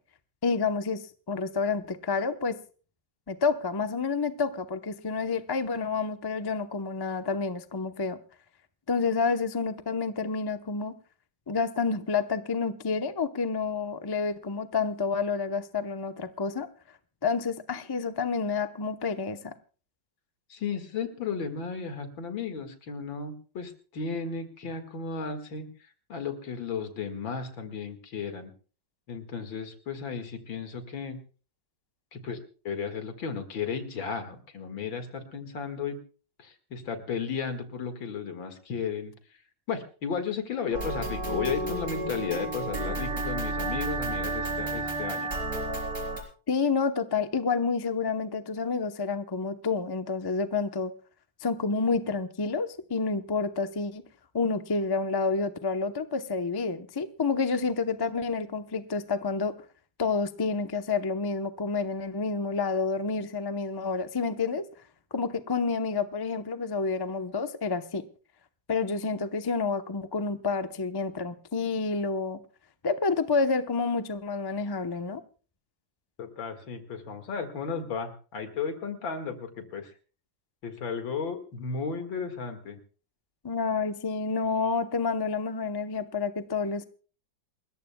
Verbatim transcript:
Y digamos, si es un restaurante caro, pues me toca, más o menos me toca, porque es que uno decir, ay, bueno, vamos, pero yo no como nada, también es como feo. Entonces a veces uno también termina como gastando plata que no quiere o que no le ve como tanto valor a gastarlo en otra cosa. Entonces, ay, eso también me da como pereza. Sí, ese es el problema de viajar con amigos, que uno pues tiene que acomodarse a lo que los demás también quieran. Entonces, pues ahí sí pienso que, que pues debería hacer lo que uno quiere y ya, que no me irá a estar pensando y estar peleando por lo que los demás quieren. Bueno, igual yo sé que la voy a pasar rico, voy a ir con la mentalidad de pasarla rico con mis amigos, amigas este, este año. Sí, no, total. Igual muy seguramente tus amigos serán como tú, entonces de pronto son como muy tranquilos y no importa si uno quiere ir a un lado y otro al otro, pues se dividen, ¿sí? Como que yo siento que también el conflicto está cuando todos tienen que hacer lo mismo, comer en el mismo lado, dormirse a la misma hora, ¿sí me entiendes? Como que con mi amiga, por ejemplo, pues obvio éramos dos, era así, pero yo siento que si uno va como con un parche bien tranquilo, de pronto puede ser como mucho más manejable, ¿no? Total, sí, pues vamos a ver cómo nos va. Ahí te voy contando porque pues es algo muy interesante. Ay, sí, no, te mando la mejor energía para que todo les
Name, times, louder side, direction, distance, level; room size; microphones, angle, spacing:
voice 1, 0.4-2.5 3.3-8.2 8.9-10.9 11.5-16.7 17.2-19.5 46.5-50.9 51.4-54.0 54.3-59.5 60.0-64.7 65.1-68.0 68.7-72.4 72.8-75.2 83.4-86.8, left 4 dB, 40° left, 0.3 m, -29 dB
voice 2, 20.5-28.5 29.1-31.2 32.1-36.0 36.4-39.4 39.7-45.3 76.2-79.9 80.6-82.8, left 6 dB, 85° left, 2.7 m, -34 dB
sound 1, 40.7-46.2, right 2 dB, 55° right, 4.5 m, -31 dB
28.0 x 14.0 x 2.3 m
omnidirectional pair, 2.0 m